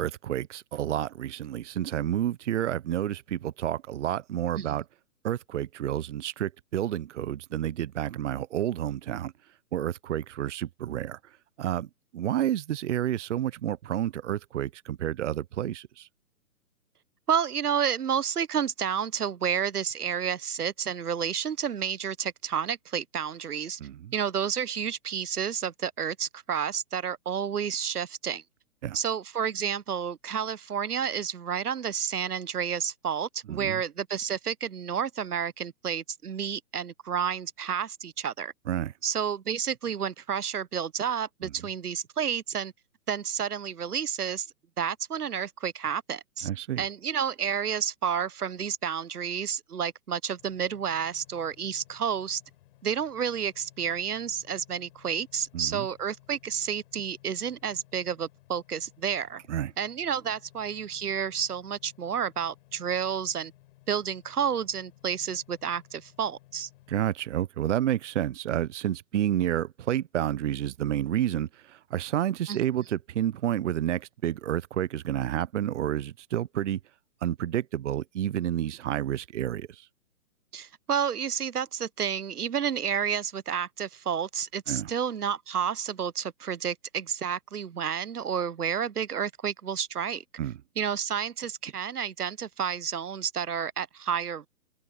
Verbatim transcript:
earthquakes a lot recently. Since I moved here, I've noticed people talk a lot more about earthquake drills and strict building codes than they did back in my old hometown, where earthquakes were super rare. Uh, why is this area so much more prone to earthquakes compared to other places? Well, you know, it mostly comes down to where this area sits in relation to major tectonic plate boundaries. Hmm. You know, those are huge pieces of the Earth's crust that are always shifting. Yeah. So, for example, California is right on the San Andreas Fault, Hmm. where the Pacific and North American plates meet and grind past each other. Right. So, basically, when pressure builds up Hmm. between these plates and then suddenly releases, that's when an earthquake happens. I see. And, you know, areas far from these boundaries, like much of the Midwest or East Coast, they don't really experience as many quakes. Hmm. So earthquake safety isn't as big of a focus there. Right. And, you know, that's why you hear so much more about drills and building codes in places with active faults. Gotcha. Okay. Well, that makes sense. Uh, since being near plate boundaries is the main reason, are scientists able to pinpoint where the next big earthquake is going to happen, or is it still pretty unpredictable, even in these high risk areas? Well, you see, that's the thing. Even in areas with active faults, it's Yeah. still not possible to predict exactly when or where a big earthquake will strike. Hmm. You know, scientists can identify zones that are at higher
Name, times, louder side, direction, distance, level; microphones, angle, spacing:
voice 1, 0.0-4.8 5.2-9.3 9.7-11.2 11.6-11.9 12.1-16.1 23.8-24.1 28.8-29.0 33.5-33.8 38.7-38.9 41.4-41.5 46.4-46.8 55.5-55.9 59.5-59.7 66.9-76.8 77.2-79.9 84.7-84.9 90.4-90.6, right 11 dB, 55° right, 0.8 m, -30 dB
voice 2, 17.3-23.8 24.1-28.4 28.9-38.5 39.0-42.7 43.1-44.5 44.8-46.5 46.8-52.4 52.8-59.4 59.8-63.5 63.9-66.7 72.5-72.6 80.5-90.2 90.8-94.5, right 8 dB, 90° right, 0.9 m, -30 dB
sound 1, 50.4-67.0, left 17 dB, 40° left, 6.8 m, -58 dB
hypercardioid pair, 140°, 44 cm